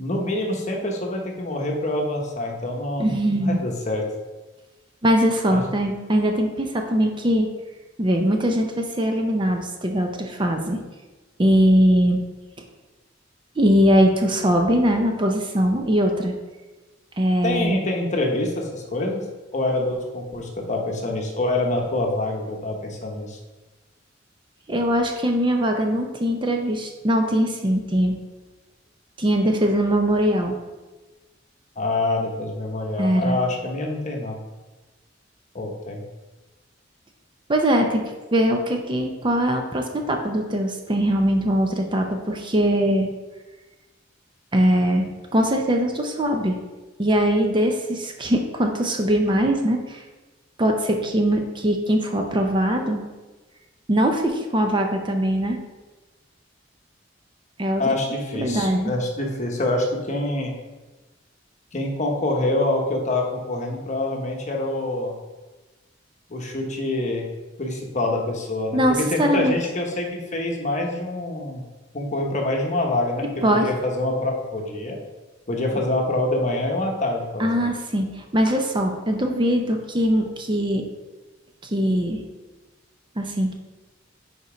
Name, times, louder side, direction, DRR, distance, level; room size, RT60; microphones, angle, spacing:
voice 1, 0.0-4.0 5.5-5.6 17.4-19.2 19.5-23.4 31.8-34.4 35.5-36.0 57.8-60.5 61.7-65.1 66.3-67.3 67.6-71.6 71.9-73.2 73.5-75.0 75.5-77.6, left 2 dB, 40° left, 0 dB, 1.1 m, -26 dB
voice 2, 3.0-3.6 5.0-7.5 8.0-10.8 11.4-12.2 13.6-16.3 17.2-17.8 24.7-28.2 29.2-30.6 33.0-33.4 37.5-38.0 38.3-43.1 44.5-45.1 45.3-46.6 47.0-50.0 50.6-53.0 53.9-55.6 57.6-57.8 58.3-58.9 68.7-69.5 73.4-73.7 75.7-75.8 77.4-80.9 81.6-82.2 83.2-83.5, equal, 25° right, 3 dB, 0.6 m, -21 dB
5.4 x 4.4 x 5.0 m, 1.2 s
head